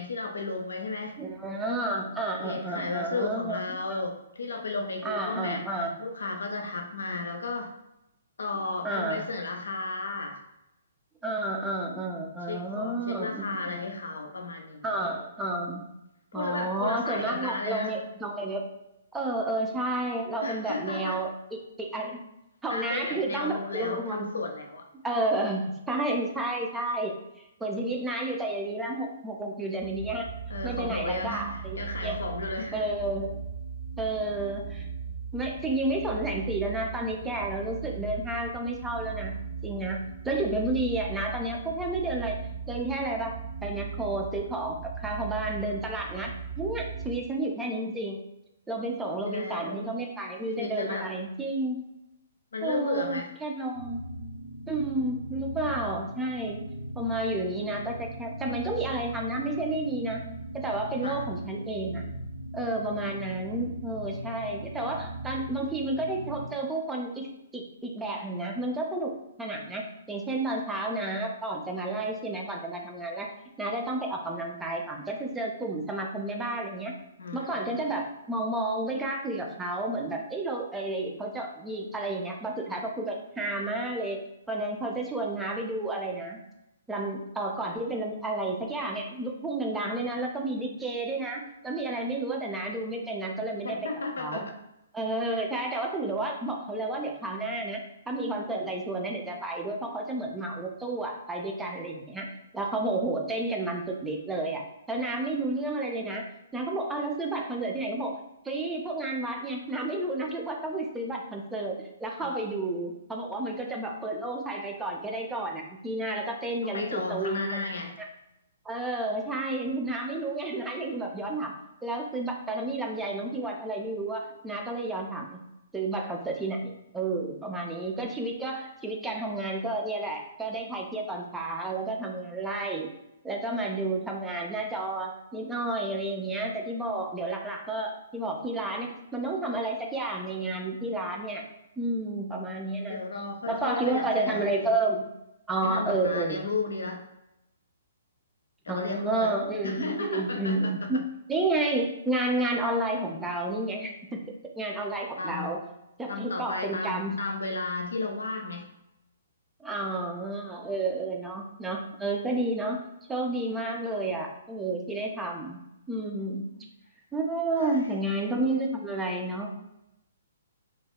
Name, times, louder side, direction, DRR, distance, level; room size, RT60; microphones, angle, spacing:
voice 1, 0.0-1.2 2.4-7.7 8.4-10.4 12.5-15.1 16.3-18.0 20.4-21.2 22.7-24.8 30.5-32.8 49.2-49.8 50.5-51.1 52.5-53.3 61.0-61.2 77.2-77.8 93.6-94.5 112.2-112.3 116.6-118.0 142.9-144.7 145.6-147.0 148.7-149.4 149.6-150.9 155.2-155.5 156.1-158.7 166.5-166.7 167.6-167.9, left 3 dB, 65° left, 4 dB, 0.3 m, -34 dB
voice 2, 1.2-4.0 5.0-5.9 8.8-9.3 11.2-13.9 14.8-15.8 16.3-18.7 19.1-22.2 22.6-24.3 25.0-27.2 27.6-30.3 30.6-32.2 32.7-33.4 34.0-34.9 35.3-39.3 39.6-40.0 40.2-42.4 42.7-48.2 48.7-51.8 52.6-54.0 54.7-56.6 57.0-60.2 60.5-62.0 62.5-73.3 73.6-76.9 77.3-84.2 84.5-86.4 86.9-93.9 94.2-94.5 94.9-97.8 98.1-102.3 102.5-104.6 104.9-106.2 106.5-108.2 108.4-117.7 118.0-118.1 118.6-121.6 121.8-125.4 125.7-132.9 133.2-141.4 141.8-143.0 143.5-145.1 145.5-146.4 148.7-151.0 151.3-154.2 154.6-155.6 156.0-157.2 159.6-165.6 165.9-166.5 167.1-169.5, right 2 dB, 5° right, 0 dB, 0.3 m, -31 dB
sound 1, 29.8-47.2, right 6 dB, 40° right, 0.6 m, -38 dB
sound 2, 53.7-66.5, right 1 dB, 80° right, 0.5 m, -39 dB
2.8 x 2.0 x 2.2 m, 0.87 s
figure-of-eight pair, 125°, 0 cm